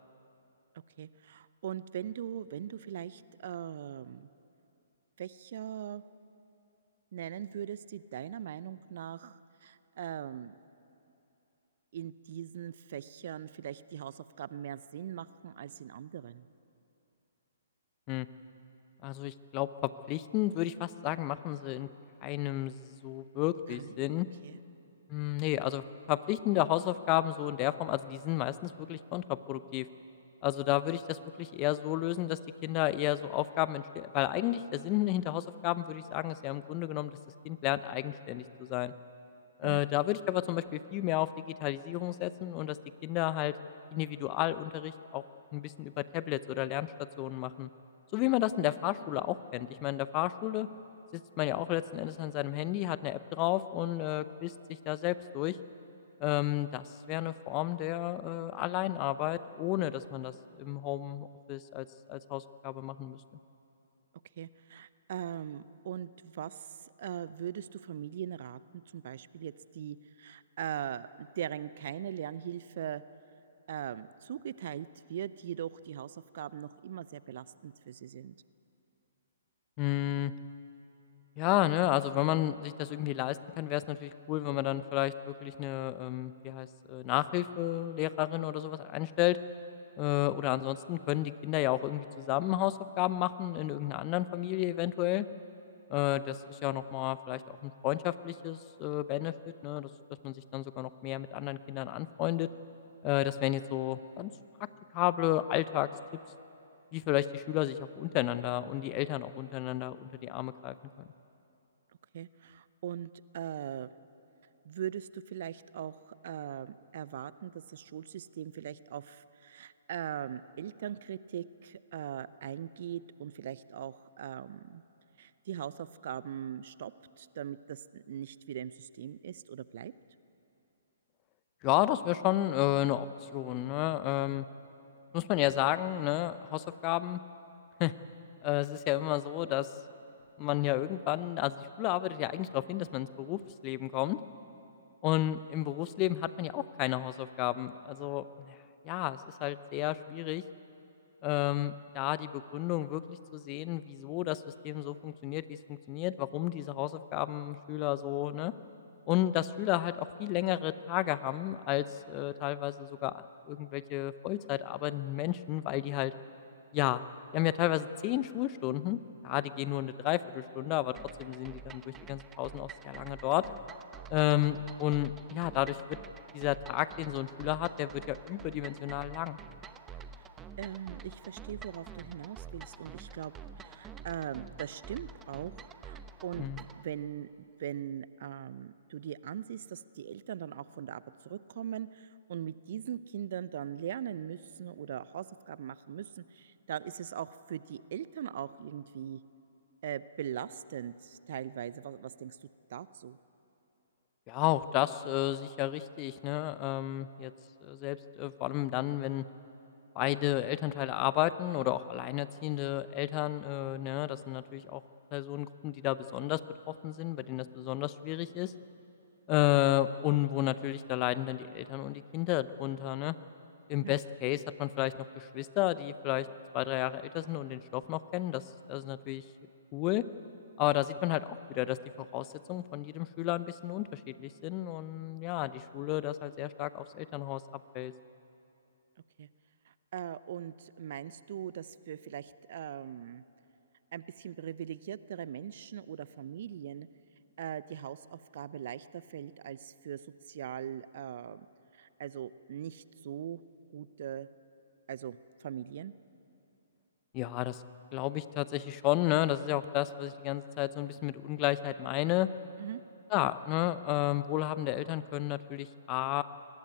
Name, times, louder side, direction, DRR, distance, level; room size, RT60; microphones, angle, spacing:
voice 1, 1.0-4.3 5.2-6.0 7.1-10.5 11.9-16.5 23.7-24.0 24.4-24.6 39.6-39.8 64.4-73.0 73.7-78.4 112.1-113.9 114.6-124.8 125.2-126.9 127.2-129.9 180.6-199.2 199.8-203.2 223.8-223.9 239.2-239.3 239.7-243.2 243.9-246.9 247.4-251.5 251.7-253.4 253.7-254.3 254.9-255.9 262.6-262.8, right 10 dB, 50° right, 17 dB, 0.6 m, -40 dB
voice 2, 19.0-21.9 22.2-24.3 25.1-29.9 30.4-37.2 37.4-38.9 39.6-42.8 43.0-43.6 43.9-45.2 45.5-46.9 47.2-47.7 48.1-50.7 51.1-54.5 54.9-55.6 56.2-63.2 79.8-80.3 81.4-89.4 90.0-95.3 95.9-99.3 99.6-99.9 100.2-102.5 103.0-104.3 104.6-104.7 104.9-105.9 106.9-110.8 131.6-133.1 133.3-134.5 135.1-137.2 137.8-137.9 138.4-139.7 140.4-144.2 145.0-148.6 148.8-150.4 151.2-153.0 153.3-158.5 159.1-166.1 166.7-167.0 167.3-173.4 174.1-176.0 176.3-179.4 186.4-186.6 204.3-207.3 207.6-209.2 210.0-214.8 215.1-216.4 216.7-218.5 219.3-223.2 223.7-226.3 226.5-229.2 229.7-230.0 230.6-237.9 257.1-257.6 257.9-262.3 263.1-266.2, left 15 dB, 30° left, 15 dB, 0.7 m, -32 dB
sound 1, 171.0-186.8, right 6 dB, 15° right, 0.9 m, -48 dB
22.5 x 19.0 x 9.6 m, 2.9 s
figure-of-eight pair, 125°, 0 cm